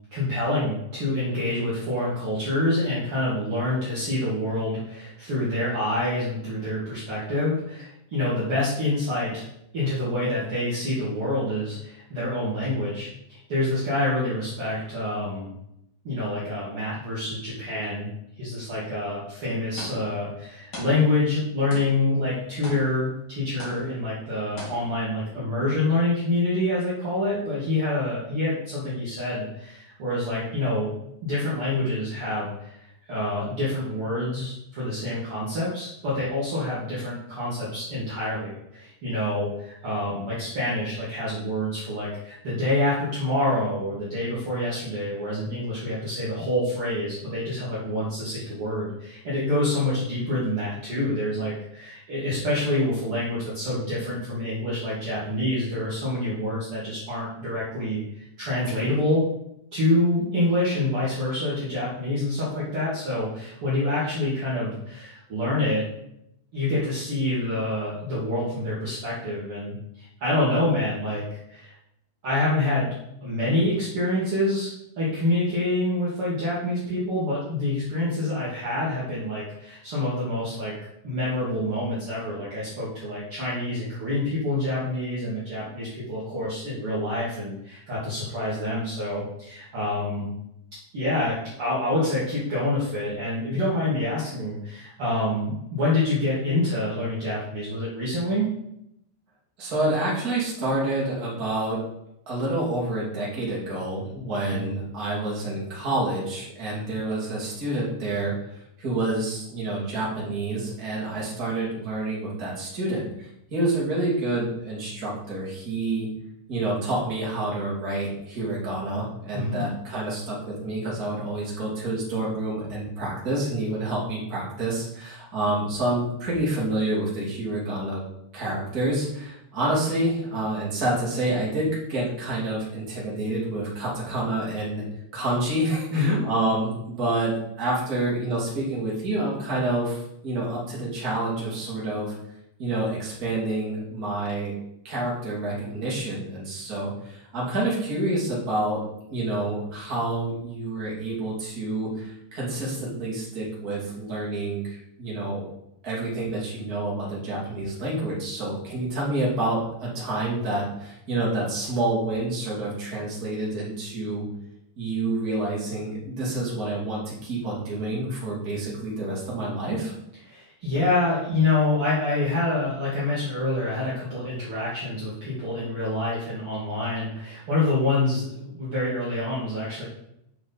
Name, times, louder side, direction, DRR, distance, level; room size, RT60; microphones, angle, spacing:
voice 1, 0.1-9.4 9.7-15.5 16.0-18.1 18.4-30.9 31.2-32.8 33.1-59.2 59.7-65.8 66.5-71.7 72.2-72.9 73.2-74.7 75.0-80.7 81.0-90.3 90.9-98.5 104.5-104.7 106.7-107.0 119.3-119.6 135.9-136.2 170.2-179.8, left 2 dB, 55° right, -9 dB, 1.5 m, -27 dB
sound 1, 19.8-20.4 20.7-21.4 21.7-22.2 22.6-23.2 23.6-24.1 24.6-25.2, left 1 dB, 40° left, 1.6 m, -40 dB
voice 2, 99.6-101.8 102.3-116.1 116.5-128.0 128.3-134.8 135.1-142.1 142.6-144.5 144.8-148.8 149.1-155.4 155.8-164.3 164.8-169.9, right 2 dB, 30° right, -6 dB, 1.7 m, -28 dB
8.8 x 6.2 x 4.1 m, 0.79 s
omnidirectional pair, 5.9 m